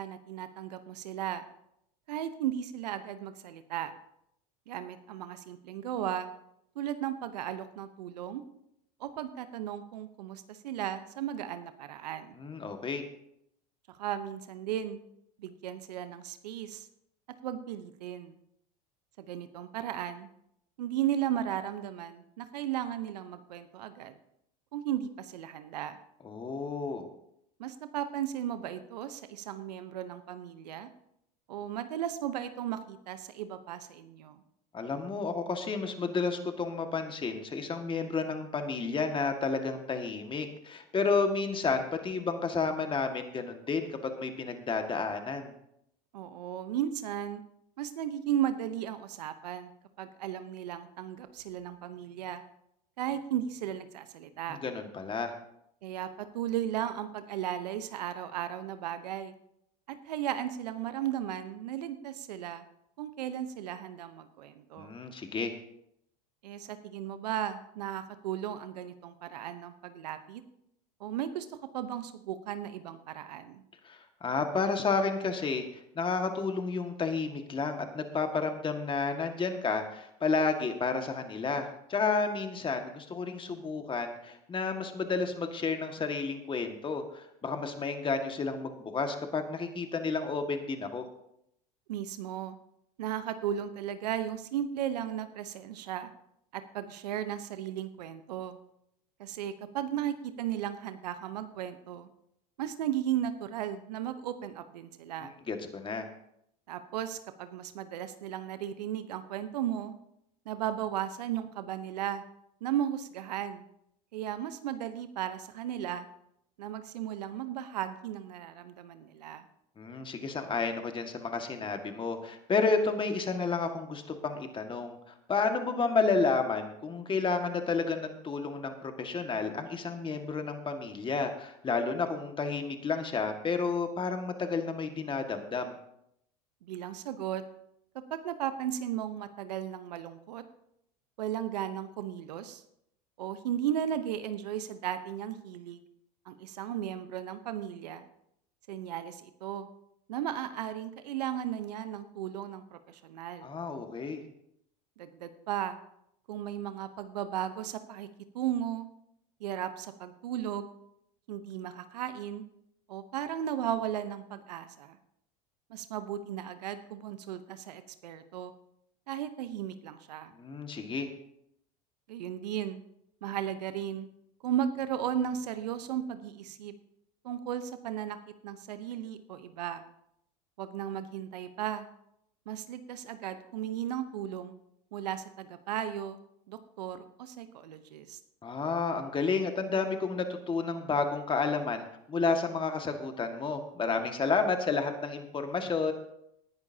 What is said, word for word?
na tinatanggap mo sila kahit hindi sila agad magsalita. Gamit ang mga simpleng gawa tulad ng pag-aalok ng tulong o pagtatanong kung kumusta sila sa magaan na paraan. Hmm, okay. Tsaka minsan din, bigyan sila ng space at huwag pilitin. Sa ganitong paraan, hindi nila mararamdaman na kailangan nilang magkwento agad kung hindi pa sila handa. Oh. Mas napapansin mo ba ito sa isang miyembro ng pamilya? O madalas mo ba itong makita sa iba pa sa inyo? Alam mo, ako kasi mas madalas ko 'tong mapansin sa isang miyembro ng pamilya na talagang tahimik. Pero minsan, pati ibang kasama namin gano'n din kapag may pinagdadaanan. Oo, minsan, mas nagiging madali ang usapan kapag alam nilang tanggap sila ng pamilya kahit hindi sila nagsasalita. Gano'n pala. Kaya patuloy lang ang pag-alalay sa araw-araw na bagay at hayaan silang maramdaman na ligtas sila kung kailan sila handang magkwento. Hmm, sige. Eh sa tingin mo ba nakakatulong ang ganitong paraan ng paglapit? O may gusto ka pa bang subukan na ibang paraan? Ah, para sa akin kasi, nakakatulong yung tahimik lang at nagpaparamdam na nandiyan ka palagi para sa kanila. Tsaka minsan, gusto ko ring subukan na mas madalas mag-share ng sariling kwento. Baka mas maengganyo silang magbukas kapag nakikita nilang open din ako. Mismo, nakakatulong talaga yung simple lang na presensya at pag-share ng sariling kwento. Kasi kapag nakikita nilang handa ka magkwento, mas nagiging natural na mag-open up din sila. Hmm, gets ko na. Tapos kapag mas madalas nilang naririnig ang kwento mo, nababawasan yung kaba nila na mahusgahan. Kaya mas madali para sa kanila na magsimulang magbahagi ng nararamdaman nila. Hmm, sige, sang-ayon ako diyan sa mga sinabi mo. Pero ito, may isa na lang akong gusto pang itanong. Paano mo ba malalaman kung kailangan na talaga ng tulong ng propesyonal ang isang miyembro ng pamilya? Lalo na kung tahimik lang siya pero parang matagal na may dinadamdam. Bilang sagot, kapag napapansin mong matagal ng malungkot, walang ganang kumilos, o hindi na nag enjoy sa dati niyang hilig ang isang miyembro ng pamilya, senyales ito na maaaring kailangan na niya ng tulong ng profesional. Ah, okay. Dagdag pa, kung may mga pagbabago sa pakikitungo, hirap sa pagtulog, hindi makakain, o parang nawawala ng pag-asa, mas mabuti na agad kumonsulta sa eksperto kahit tahimik lang siya. Hmm, sige. Gayun din, mahalaga rin kung magkaroon ng seryosong pag-iisip tungkol sa pananakit ng sarili o iba. Huwag nang maghintay pa. Mas ligtas agad humingi ng tulong mula sa tagapayo, doktor o psychologist. Ah, ang galing at ang dami kong natutunang bagong kaalaman mula sa mga kasagutan mo. Maraming salamat sa lahat ng impormasyon.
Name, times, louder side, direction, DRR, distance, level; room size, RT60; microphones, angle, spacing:
voice 1, 0.0-1.5 2.1-3.9 4.7-6.3 6.7-8.4 9.0-12.3 13.9-15.0 15.4-16.9 17.4-18.4 19.2-20.3 20.8-24.2 24.7-26.0 27.6-30.9 31.5-34.4 46.1-47.4 47.8-49.7 50.0-52.4 53.0-54.6 55.8-59.3 59.9-62.6 63.0-64.9 66.4-70.4 71.0-71.5 71.7-73.6 91.9-92.6 93.0-96.1 96.5-98.6 99.2-102.1 102.6-105.3 106.7-109.9 110.5-112.2 112.6-113.6 114.1-116.1 116.6-119.5 136.6-137.4 138.1-140.4 141.2-142.6 143.2-145.8 146.3-148.1 148.7-149.7 150.1-153.5 155.0-155.8 156.3-158.1 158.3-158.9 159.4-160.7 161.3-162.5 162.9-165.0 165.7-168.5 169.1-170.3 172.1-172.8 173.2-174.1 174.4-176.7 177.2-178.2 178.4-179.8 180.6-181.9 182.5-184.5 184.9-186.2 186.5-188.2, right 10 dB, 80° right, 11 dB, 0.9 m, -35 dB
voice 2, 12.4-13.0 26.2-27.1 34.7-45.5 54.5-55.3 64.8-65.5 73.8-91.0 105.2-106.1 119.8-125.0 125.3-135.7 153.4-154.2 170.4-171.1 188.4-195.9, left 4 dB, 25° left, 6 dB, 1.8 m, -31 dB
19.0 x 10.5 x 2.8 m, 0.76 s
hypercardioid pair, 90°, 21 cm